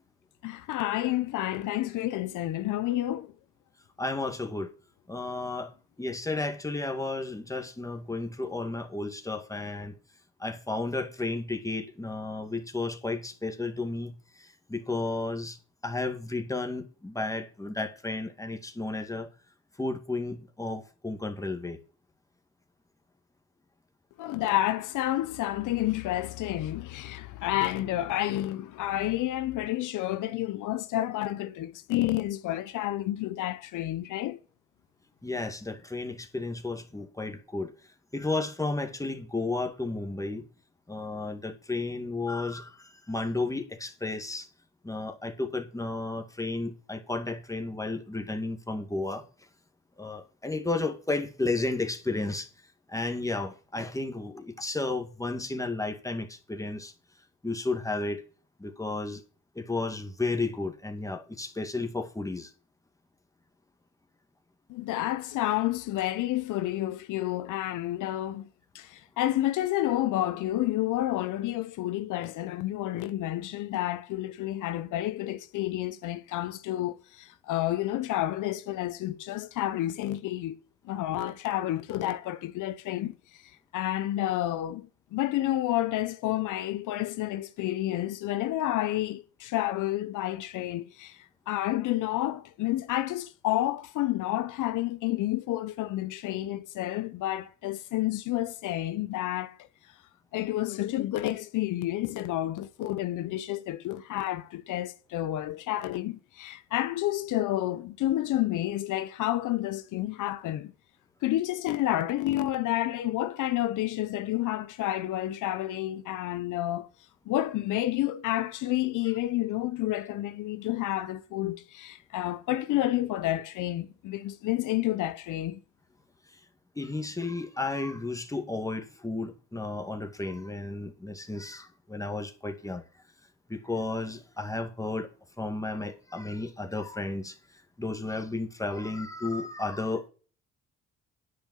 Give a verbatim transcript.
Hi, I'm fine. Thanks for your concern. And how are you? I'm also good. Uh, yesterday, actually, I was just you know, going through all my old stuff, and I found a train ticket uh, which was quite special to me because I have returned by that train, and it's known as a food queen of Konkan Railway. Oh, that sounds something interesting. And uh, I, I am pretty sure that you must have got a good experience while traveling through that train, right? Yes, the train experience was quite good. It was from actually Goa to Mumbai. Uh, the train was Mandovi Express. Uh, I took a uh, train. I caught that train while returning from Goa, uh, and it was a quite pleasant experience. And yeah, I think it's a once in a lifetime experience. You should have it because it was very good. And yeah, it's especially for foodies. That sounds very foodie of you. And uh, as much as I know about you, you are already a foodie person, and you already mentioned that you literally had a very good experience when it comes to, uh, you know, travel as well as you just have recently uh, traveled through that particular train. And uh, but you know what? As for my personal experience, whenever I travel by train, I do not means I just opt for not having any food from the train itself. But uh, since you are saying that it was such a good experience about the food and the dishes that you had to test uh, while traveling, I'm just uh, too much amazed. Like, how come this can happen? Could you just enlighten me over that? Like, what kind of dishes that you have tried while traveling, and uh, what made you actually even, you know, to recommend me to have the food, uh, particularly for that train, means, means into that train? Initially I used to avoid food uh, on the train when since when I was quite young because I have heard from my, my uh, many other friends, those who have been traveling to other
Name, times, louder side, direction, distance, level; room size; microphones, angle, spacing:
voice 1, 0.4-3.3 24.2-34.4 64.7-68.5 68.7-80.5 80.8-83.4 83.7-91.2 91.5-99.6 100.3-110.7 111.2-116.9 117.3-125.6, left 14 dB, 85° left, 0.8 m, -30 dB
voice 2, 4.0-4.7 5.1-5.7 6.0-9.9 10.4-15.6 15.8-19.3 19.8-21.8 35.2-37.7 38.1-40.4 40.9-44.5 44.8-49.2 50.0-52.5 52.9-56.9 57.4-58.2 58.6-59.2 59.6-62.5 126.3-126.4 126.8-132.8 133.5-135.1 135.4-140.1, left 2 dB, 10° left, 2.0 m, -33 dB
10.5 x 5.6 x 7.3 m
cardioid pair, 90°, 30 cm